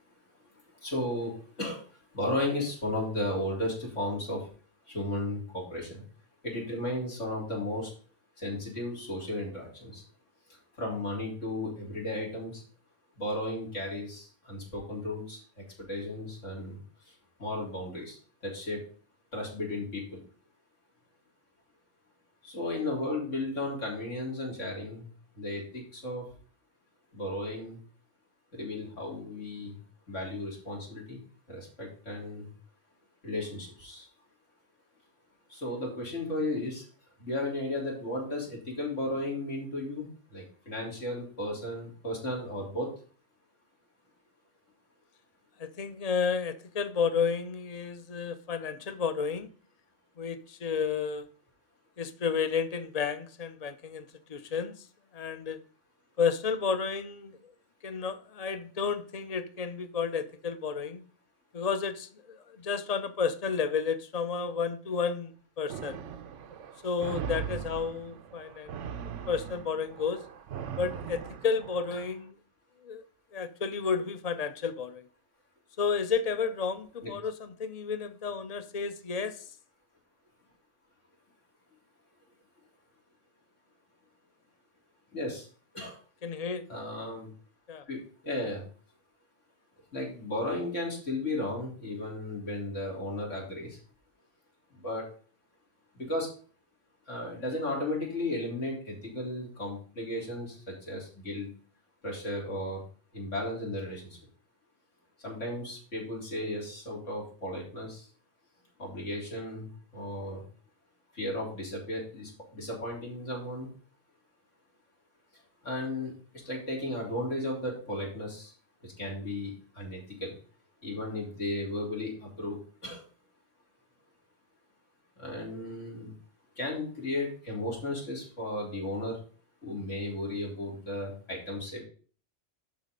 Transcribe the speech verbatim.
So, borrowing is one of the oldest forms of human cooperation. It, it remains one of the most sensitive social interactions. From money to everyday items, borrowing carries unspoken rules, expectations, and moral boundaries that shape trust between people. So, in a world built on convenience and sharing, the ethics of borrowing reveal how we value responsibility, respect, and relationships. So, the question for you is: do you have any idea that what does ethical borrowing mean to you, like financial, person, personal, or both? I think uh, ethical borrowing is uh, financial borrowing, which uh, is prevalent in banks and banking institutions. And personal borrowing cannot, I don't think it can be called ethical borrowing because it's just on a personal level, it's from a one to one person. So that is how finan- personal borrowing goes. But ethical borrowing uh, actually would be financial borrowing. So is it ever wrong to borrow Yes. something even if the owner says yes? Yes. Can you hear? Um, Yeah. we- yeah, yeah, yeah. Like borrowing can still be wrong even when the owner agrees, but because uh, it doesn't automatically eliminate ethical complications such as guilt, pressure, or imbalance in the relationship. Sometimes people say yes out of politeness, obligation, or fear of disappear dis- disappointing someone, and it's like taking advantage of that politeness, which can be unethical, even if they verbally approve, and can create emotional stress for the owner who may worry about the item safety.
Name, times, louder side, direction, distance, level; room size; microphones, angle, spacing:
voice 1, 0.8-1.8 2.1-4.4 4.9-6.0 6.4-7.9 8.4-10.0 10.8-12.6 13.2-15.4 15.8-16.8 17.4-18.2 18.4-18.8 19.3-20.2 22.4-25.1 25.4-26.3 27.1-27.8 28.6-29.7 30.1-31.2 31.5-32.5 33.2-34.1 35.5-36.8 37.2-40.1 40.3-42.9 77.0-77.1 85.1-85.5 85.7-86.0 86.7-87.3 87.9-88.0 88.2-88.6 89.9-93.8 94.8-95.1 96.0-96.3 97.1-100.6 100.9-101.5 102.0-102.8 103.1-104.0 105.2-108.0 108.8-109.7 109.9-110.4 111.2-113.7 115.6-116.1 116.5-118.5 119.0-120.3 120.8-123.0 125.2-126.1 126.6-129.2 129.6-131.8, left 1 dB, 80° left, 3.9 m, -34 dB
voice 2, 45.6-49.5 50.2-51.3 52.0-54.8 55.1-55.6 56.2-57.4 57.8-61.0 61.5-66.0 66.8-68.7 69.3-70.2 70.8-72.3 72.8-73.0 73.3-75.1 75.8-79.4 86.2-86.6 87.7-87.8, left 5 dB, 35° left, 0.8 m, -31 dB
sound 1, 65.7-72.1, right 8 dB, 80° right, 1.1 m, -40 dB
11.5 x 4.2 x 5.3 m
omnidirectional pair, 1.2 m